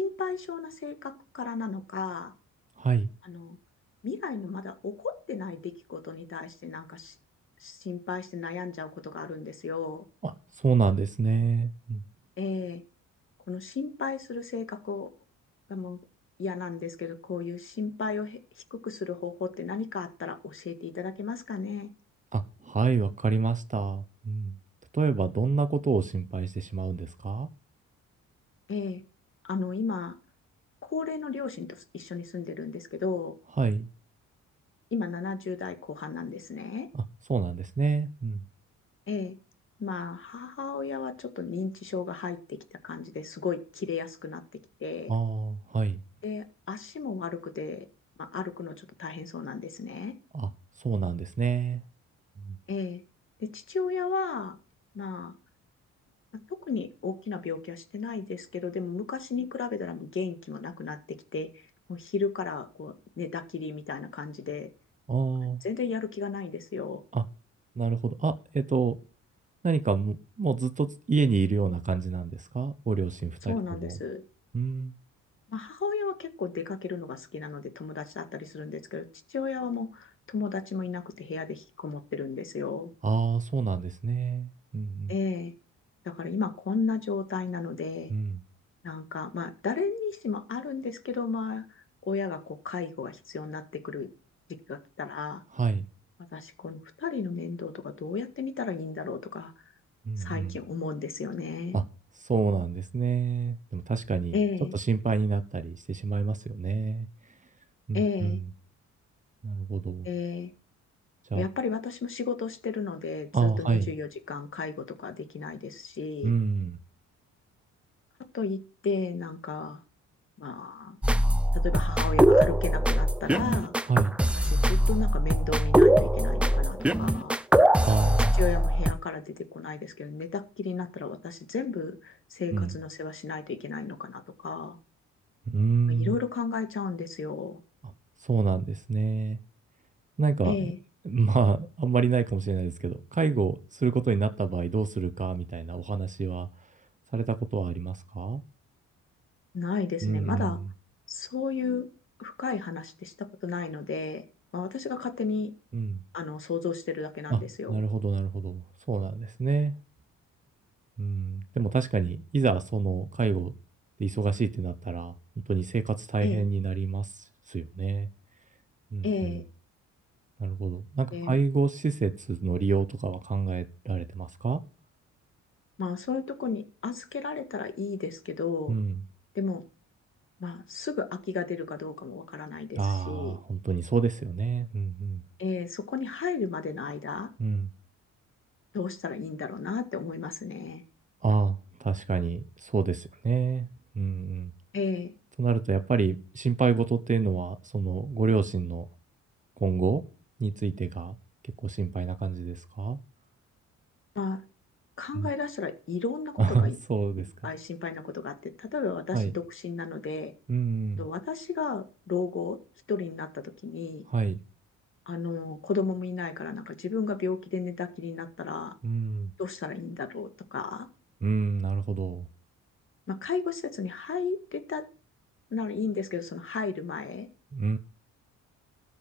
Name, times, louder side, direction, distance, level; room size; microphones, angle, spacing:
voice 1, 0.0-2.3 3.2-3.6 4.0-7.1 7.6-10.0 12.4-12.8 13.5-15.1 15.7-16.0 16.4-18.4 18.7-21.9 28.7-29.0 29.4-30.2 30.8-33.3 34.9-36.9 39.1-39.4 39.8-42.6 42.8-44.4 44.8-45.1 46.2-47.9 48.2-50.1 52.7-53.0 53.4-54.6 54.9-55.3 56.5-61.0 61.3-61.6 61.9-64.7 65.6-67.0 73.5-74.2 75.5-82.9 85.1-85.5 86.0-88.1 88.8-94.1 94.7-95.4 96.3-99.5 100.2-101.8 104.3-104.8 107.9-108.4 110.0-110.5 111.3-116.3 118.3-119.8 120.4-121.0 121.6-123.7 124.4-127.4 128.3-134.8 135.9-137.6 140.4-140.8 149.5-150.6 151.1-151.9 152.2-154.2 154.5-155.5 156.1-157.8 166.2-166.4 169.0-169.4 171.1-171.4 175.8-178.8 179.3-179.6 180.4-183.4 185.4-187.3 188.7-190.8 194.7-195.1 204.2-204.4 205.0-206.8 207.4-210.3 211.0-212.6 212.9-214.1 215.1-218.7 219.4-220.9 223.1-224.9 225.5-227.3, left 5 dB, 45° left, 1.8 m, -33 dB
voice 2, 2.8-3.1 10.2-12.0 22.3-24.5 24.9-27.5 33.6-33.9 36.9-37.0 37.3-38.4 45.1-46.0 50.3-50.5 50.8-51.8 52.4-52.6 65.1-65.6 67.1-67.2 67.8-69.0 69.6-74.0 74.5-74.9 83.0-85.1 88.1-88.4 95.5-95.8 100.1-100.5 101.7-101.8 102.2-104.3 104.7-107.1 107.9-108.4 109.4-110.1 111.3-111.4 113.3-113.9 116.2-116.8 123.9-124.1 127.8-128.3 132.5-132.7 135.5-136.1 138.2-139.4 140.2-140.7 141.0-146.5 147.1-148.4 150.0-150.6 155.7-156.0 157.3-157.4 157.7-159.7 161.0-163.5 164.0-165.1 165.5-168.1 168.9-169.4 170.4-174.6 178.7-179.0 182.8-185.2 187.4-187.7 191.2-193.7 193.9-194.5 195.4-198.9 199.6-200.0 200.4-201.2 201.6-203.0 205.1-205.3 206.4-207.3 209.1-209.3 210.5-211.0 214.1-214.4 218.8-219.3 221.2-222.3 227.5-227.8, right 5 dB, 25° right, 1.0 m, -28 dB
sound 1, 121.0-128.9, equal, 5° right, 0.7 m, -22 dB
13.0 x 7.2 x 5.8 m
cardioid pair, 90°, 30 cm